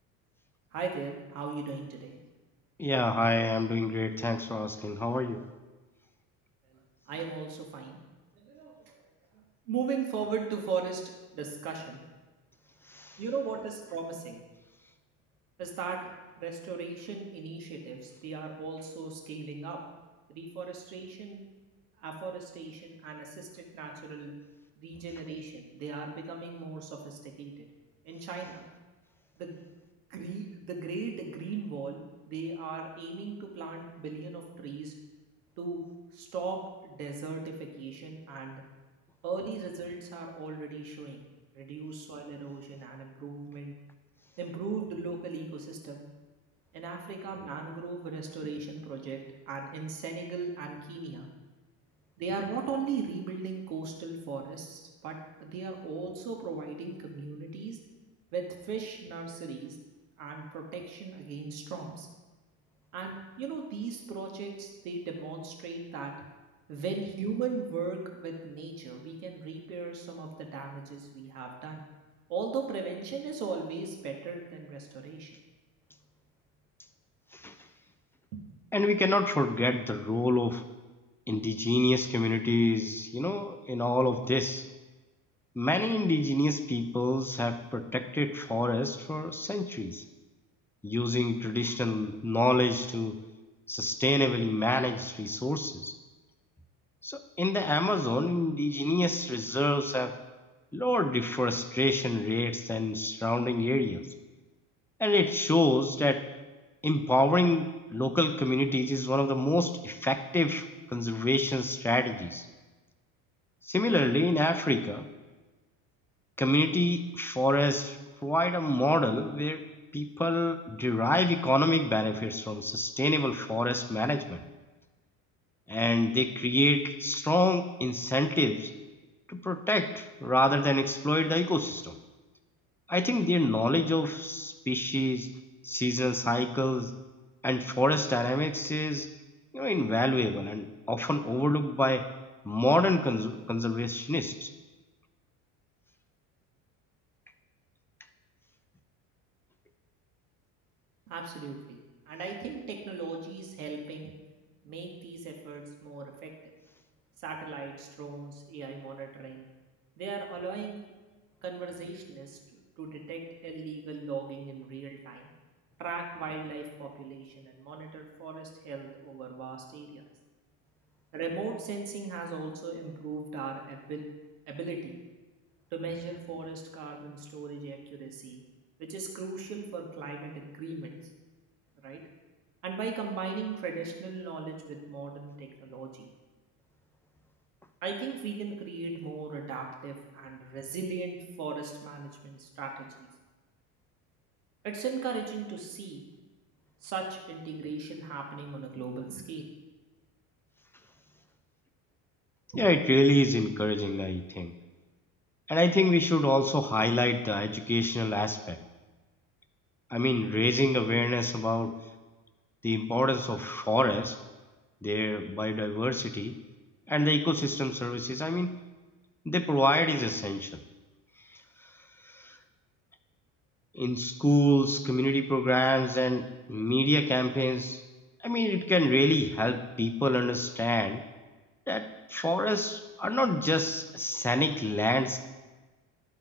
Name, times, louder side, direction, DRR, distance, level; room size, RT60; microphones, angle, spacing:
voice 1, 0.7-2.1 6.7-6.8 7.1-8.0 8.3-11.0 11.3-12.0 13.2-14.4 15.6-19.8 20.3-21.4 22.0-24.3 24.8-27.6 28.0-28.6 29.4-29.6 30.1-34.9 35.6-35.8 36.1-38.6 39.2-41.2 41.5-43.7 44.4-46.0 46.7-49.2 49.5-51.3 52.2-55.1 55.4-57.8 58.3-59.8 60.2-62.1 62.9-66.1 66.7-71.8 72.3-75.4 78.3-78.6 151.1-151.8 152.1-154.1 154.6-156.3 157.2-159.5 160.0-160.8 161.4-165.3 165.8-170.0 171.1-174.0 174.5-175.0 175.7-178.4 178.8-181.1 181.8-182.0 182.6-186.1 187.8-193.1 194.6-196.0 196.8-199.5 202.5-202.7, right 5 dB, 90° right, 3 dB, 1.2 m, -38 dB
voice 2, 2.8-5.4 12.9-13.2 77.3-77.5 78.7-80.6 81.3-84.6 85.6-90.0 90.8-93.2 93.7-96.0 97.0-100.2 100.7-104.0 105.0-106.3 106.8-110.7 110.9-112.5 113.6-115.1 116.4-118.0 118.2-119.6 119.9-124.4 125.7-128.7 129.3-131.9 132.9-135.3 135.6-136.9 137.4-139.1 139.5-142.1 142.4-144.5 202.6-204.5 205.5-208.6 209.9-211.8 212.6-214.2 214.8-216.4 216.9-218.6 219.3-220.6 222.1-222.4 223.7-227.8 228.2-231.0 231.7-235.2, left 1 dB, 5° left, 8 dB, 0.3 m, -27 dB
12.0 x 4.5 x 3.8 m, 1.2 s
supercardioid pair, 85°, 43 cm